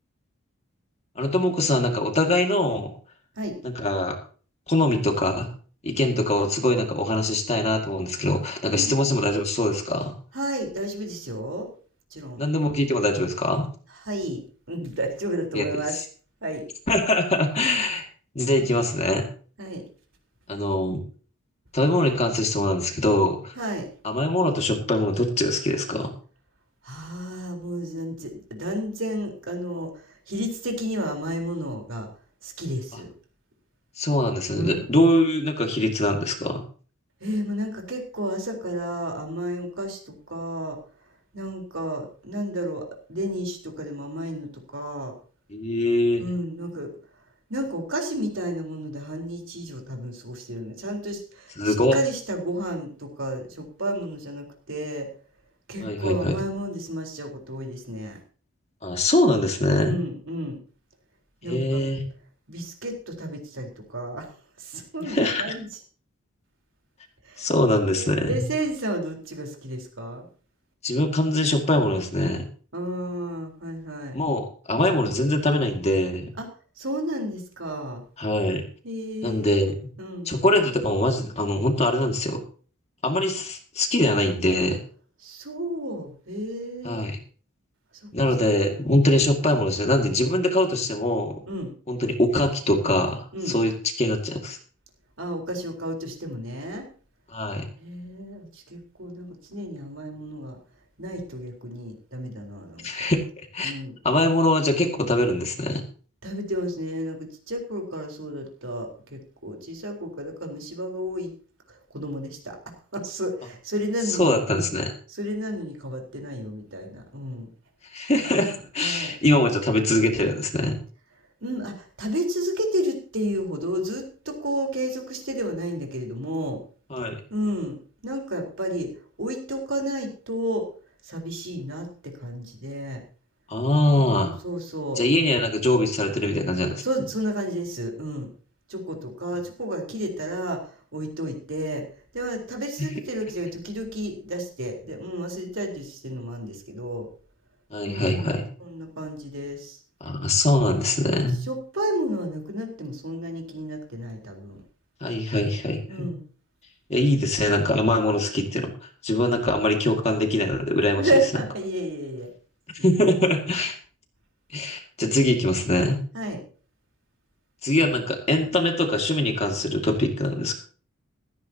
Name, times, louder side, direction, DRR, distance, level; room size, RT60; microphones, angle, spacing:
voice 1, 1.2-2.9 3.6-4.2 4.7-5.5 5.8-10.1 12.4-13.7 15.5-15.6 15.9-16.0 16.9-18.1 18.4-19.3 20.5-21.0 21.7-23.6 24.0-26.1 34.0-36.6 45.5-46.2 51.6-52.0 55.8-56.4 58.8-60.0 61.4-62.0 65.0-65.5 67.4-68.4 70.8-72.4 74.1-76.3 78.2-78.6 79.2-79.8 80.3-82.4 83.0-84.8 86.8-87.2 88.1-91.4 91.9-94.6 97.3-97.7 102.8-103.7 104.0-105.8 114.2-114.9 117.9-120.7 126.9-127.2 133.5-134.3 135.0-136.8 147.7-148.4 150.0-151.4 155.0-156.1 156.9-161.1 162.8-163.8 164.5-166.0 167.6-170.5, left 1 dB, 30° left, 4 dB, 2.0 m, -23 dB
voice 2, 10.3-11.7 12.1-12.4 14.0-15.9 16.4-16.6 19.6-19.8 23.6-23.9 26.8-32.1 32.4-33.1 34.5-34.8 37.2-40.8 41.3-45.1 46.2-46.9 47.5-55.1 55.7-58.2 59.8-60.6 61.4-61.8 62.5-64.3 64.6-65.7 67.2-67.5 67.8-70.3 72.7-74.2 76.4-76.5 76.8-78.0 78.8-79.5 80.0-80.3 84.6-84.7 85.2-87.0 88.0-88.3 88.9-89.0 91.5-91.7 93.3-93.6 95.2-96.9 97.8-100.6 101.0-103.1 103.6-103.9 106.2-111.3 111.7-114.7 115.1-117.5 118.2-118.3 118.8-119.1 121.4-126.6 127.3-127.8 128.0-128.9 129.2-130.7 131.0-133.0 133.9-135.0 136.8-138.3 138.7-140.6 140.9-141.8 142.1-147.1 147.8-149.8 151.0-154.6 155.9-156.2 161.0-162.3 162.8-162.9 166.1-166.4, right 1 dB, 65° right, 2 dB, 4.0 m, -31 dB
16.5 x 14.5 x 2.9 m, 0.40 s
head